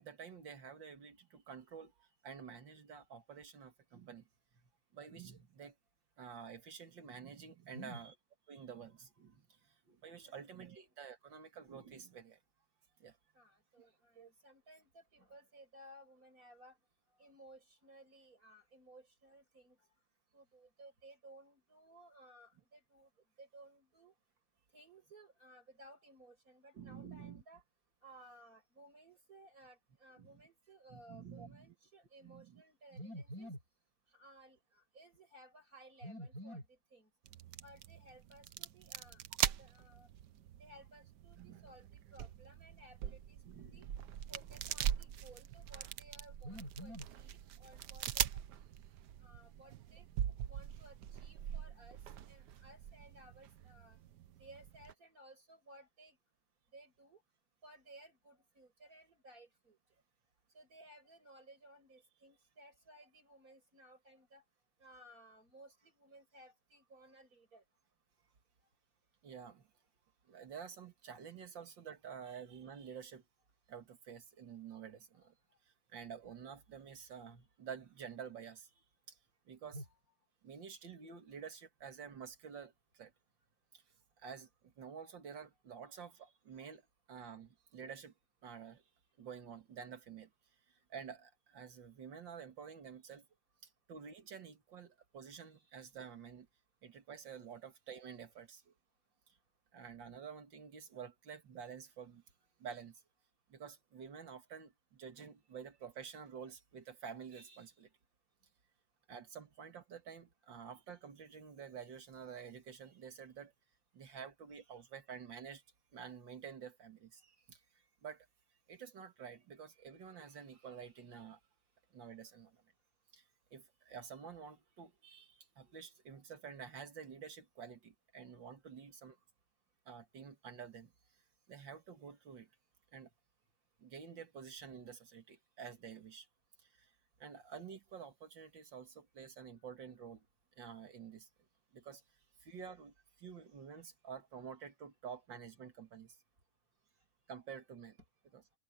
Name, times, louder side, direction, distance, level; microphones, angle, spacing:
voice 1, 0.0-4.3 4.5-5.8 6.2-8.1 8.5-12.4 13.0-13.2 13.8-14.3 26.7-27.4 30.2-30.4 30.9-31.7 32.2-32.6 39.4-39.5 41.4-41.6 43.4-43.9 69.2-69.7 70.3-73.2 73.7-75.3 75.7-78.7 79.1-79.2 79.5-79.8 80.4-83.1 83.7-83.8 84.2-88.1 88.4-88.8 89.2-90.3 90.7-93.3 93.6-96.5 96.8-98.7 99.3-99.4 99.7-102.2 102.6-103.0 103.5-107.9 109.1-113.5 113.9-115.6 115.9-117.6 118.0-118.3 118.7-121.4 121.9-122.6 123.1-129.2 129.9-130.9 131.5-132.5 132.9-133.1 133.8-136.3 136.6-136.9 137.2-140.2 140.6-141.3 141.7-142.0 142.4-146.2 147.3-148.0 148.3-148.4, right 7 dB, 85° right, 2.6 m, -50 dB
voice 2, 10.2-10.8 13.3-16.8 17.2-19.8 20.3-23.1 23.4-24.1 24.7-27.6 28.0-33.6 34.1-37.1 37.6-40.1 40.6-43.9 44.3-48.3 49.2-50.1 50.5-52.0 52.3-54.0 54.4-56.2 56.7-57.2 57.6-59.8 60.5-64.4 64.8-67.6 79.7-79.9, right 1 dB, 50° right, 8.5 m, -56 dB
sound 1, 37.2-54.9, right 10 dB, 70° right, 1.4 m, -42 dB
omnidirectional pair, 2.0 m